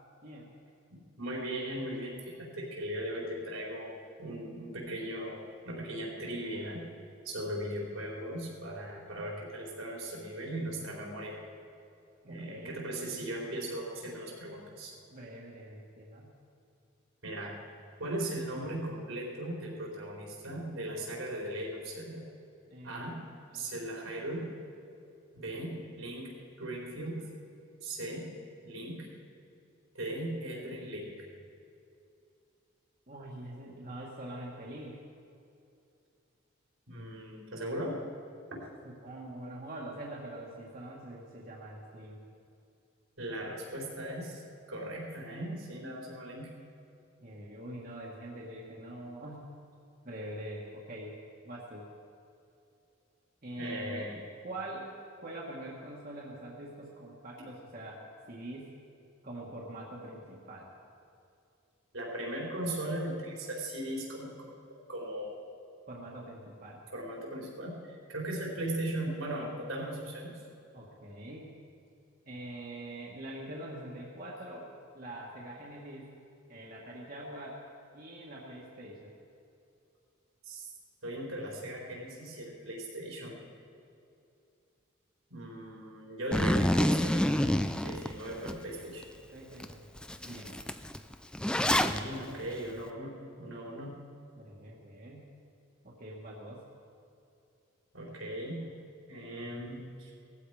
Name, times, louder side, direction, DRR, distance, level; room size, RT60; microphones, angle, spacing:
voice 1, 0.2-0.5 12.2-12.8 15.1-16.3 22.7-23.1 23.5-23.7 33.1-35.0 38.8-42.2 47.2-49.5 50.0-51.2 51.4-51.9 53.4-54.1 54.4-54.9 55.2-58.7 59.2-60.7 65.9-66.8 70.7-71.5 72.3-74.7 74.9-76.1 76.5-77.6 77.9-79.1 89.3-89.8 90.2-90.6 92.4-92.7 94.3-95.3 95.8-96.6, right 1 dB, 45° right, -4 dB, 1.8 m, -44 dB
voice 2, 1.2-6.9 7.2-11.4 12.3-14.9 17.2-17.6 18.0-22.3 22.8-23.3 23.5-24.5 25.3-27.3 27.8-28.4 28.6-29.1 29.9-31.1 36.9-38.0 38.5-38.6 43.2-44.4 44.7-46.5 53.6-54.2 61.9-64.5 64.9-65.4 66.9-70.4 80.5-80.6 81.0-83.4 85.3-87.6 87.8-89.1 91.7-94.0 97.9-98.7 99.1-100.1, right 1 dB, 80° right, -3 dB, 4.3 m, -38 dB
Zipper (clothing), 86.3-88.5 89.0-89.1 89.6-89.7 90.0-92.0, left 1 dB, 5° left, 0.4 m, -28 dB
18.5 x 15.0 x 5.0 m, 2.6 s
head